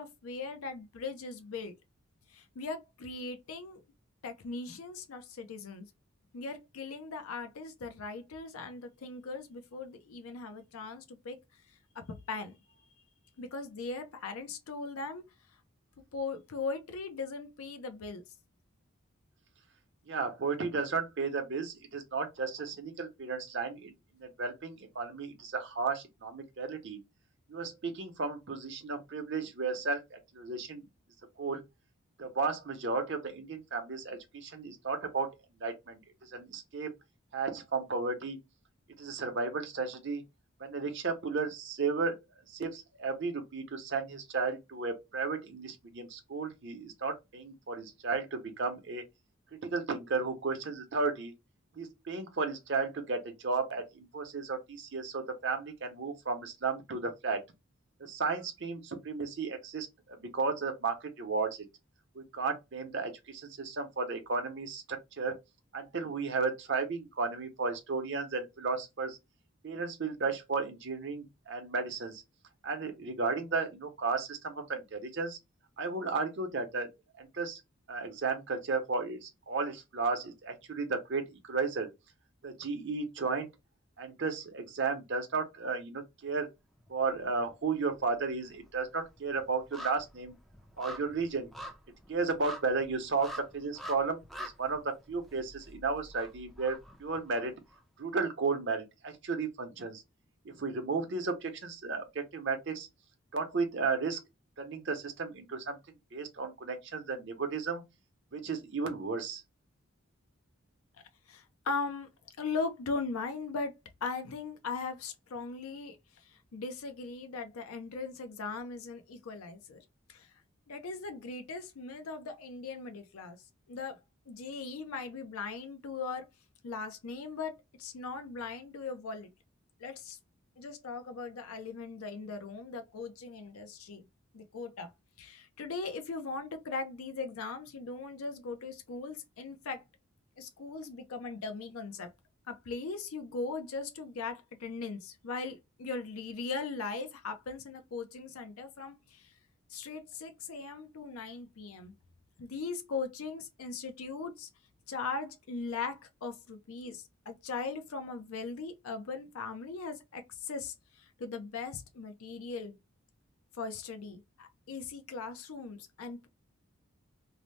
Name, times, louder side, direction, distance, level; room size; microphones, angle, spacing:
voice 1, 0.0-1.7 2.3-3.8 4.2-5.9 6.3-11.4 12.0-12.5 13.4-15.3 16.1-18.2 111.3-112.1 112.4-113.8 114.0-119.8 120.1-120.3 120.7-123.4 123.7-124.0 124.3-126.3 126.6-129.3 129.8-130.2 130.6-134.0 134.3-134.9 135.2-139.8 140.4-142.1 142.5-149.3 149.7-151.9 152.4-154.5 154.9-162.8 163.6-166.3, left 4 dB, 85° left, 0.5 m, -39 dB
voice 2, 20.0-27.0 27.5-30.8 31.4-31.6 32.2-36.9 37.3-38.4 39.0-40.2 40.6-42.2 42.5-49.0 49.6-51.3 51.7-57.4 58.0-61.6 62.1-65.4 65.7-69.2 69.6-72.2 72.6-75.4 75.8-76.9 77.2-77.6 77.9-81.9 82.4-83.5 84.0-86.5 86.9-90.3 90.8-91.5 92.1-97.5 98.0-100.0 100.4-102.9 103.3-104.2 104.6-107.8 108.3-109.4, right 4 dB, 55° right, 0.6 m, -34 dB
sound 1, 86.8-87.5 87.8-97.8 98.2-98.3, equal, ahead, 0.3 m, -47 dB
2.7 x 2.0 x 3.1 m
head